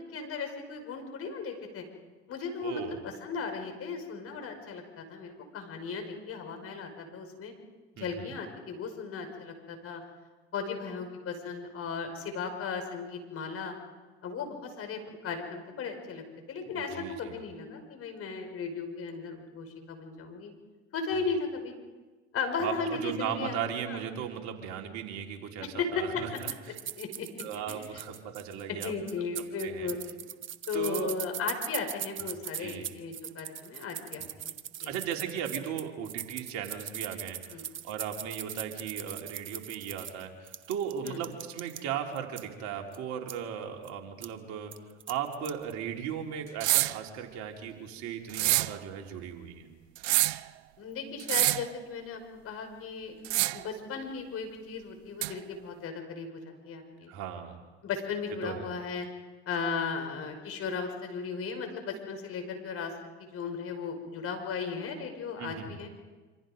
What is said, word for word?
के अंदर ऐसे कोई गुण थोड़ी ना देखे थे। मुझे तो वो मतलब ओह! पसंद आ रहे थे, सुनना बड़ा अच्छा लगता था मेरे को, कहानियाँ जिनकी हवा महल आता था उसमें हुँ, हुँ। झलकियाँ आती थी, वो सुनना अच्छा लगता था। फौजी भाइयों की पसंद और शिवा का संगीत माला अ, वो बहुत सारे कार्यक्रम थे, बड़े अच्छे लगते थे। लेकिन ऐसा जी, तो जी। कभी नहीं लगा कि भई मैं रेडियो के अंदर उद्घोषिका बन जाऊँगी, सोचा ही नहीं था कभी। अ, बहरहाल आपका जो देखिए ज़िंदगी नामधारी है मुझे तो मतलब ध्यान भी नहीं है कि कुछ ऐसा था। जी। तो आप पता चला कि आप जी, मतलब जी, तब से हैं। बिल्कुल। तो तो आज भी आते हैं वो सारे जी। ये जो कार्यक्रम हैं, आज भी आते हैं। जी। अच्छा जैसे कि अभी तो ओटीटी चैनल्स भी आ गए हैं हुँ। और आपने ये बताया कि अ, रेडियो पे ये आता है। तो हुँ। मतलब इसमें क्या फ़र्क दिखता है आपको और अ, मतलब आप रेडियो में ऐसा ख़ासकर क्या है कि उससे इतनी ज़्यादा जो है जुड़ी हुई हैं? उम, देखिए शायद जैसा कि मैंने आपको कहा कि बचपन की कोई भी चीज़ होती है वो दिल के बहुत ज़्यादा करीब हो जाती है आपके। हाँ, बचपन भी ये जुड़ा तो है। हुआ है अ अ, किशोरावस्था जुड़ी हुई है मतलब बचपन से लेकर के और आज तक की जो उम्र है वो जुड़ा हुआ ही है, रेडियो हुँ, आज भी हुँ। है।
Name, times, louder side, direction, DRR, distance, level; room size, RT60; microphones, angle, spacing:
voice 1, 0.1-1.8 2.3-7.5 7.9-10.0 10.5-13.7 14.2-20.5 20.9-21.7 22.3-23.6 23.8-24.0 25.8-26.2 26.8-27.3 27.9-28.0 28.7-30.0 30.7-34.5 34.8-34.9 37.5-37.7 41.0-41.2 50.8-53.2 53.5-57.1 57.8-59.1 59.5-62.9 63.2-65.9, left 5 dB, 45° left, 5 dB, 5.7 m, -36 dB
voice 2, 2.6-3.0 8.0-8.3 16.7-17.4 21.1-21.2 22.6-26.3 27.4-28.9 29.6-29.9 30.7-31.1 32.2-32.3 32.6-32.9 34.2-34.3 34.9-37.6 37.8-44.7 45.1-49.7 57.1-57.6 58.4-58.7 65.4-65.8, right 8 dB, 60° right, 2 dB, 3.5 m, -37 dB
sound 1, 26.4-41.8 42.2-42.5 42.9-43.0 43.3-43.4 43.8-43.9 44.2-44.3 44.7-45.7, right 10 dB, 35° right, 1.2 m, -40 dB
sound 2, 46.6-47.0 48.3-48.7 50.0-50.4 51.2-51.7 53.2-53.7 55.2-55.3, right 18 dB, 75° right, 0.7 m, -26 dB
27.0 x 26.0 x 5.2 m, 1.3 s
hypercardioid pair, 80°, 33 cm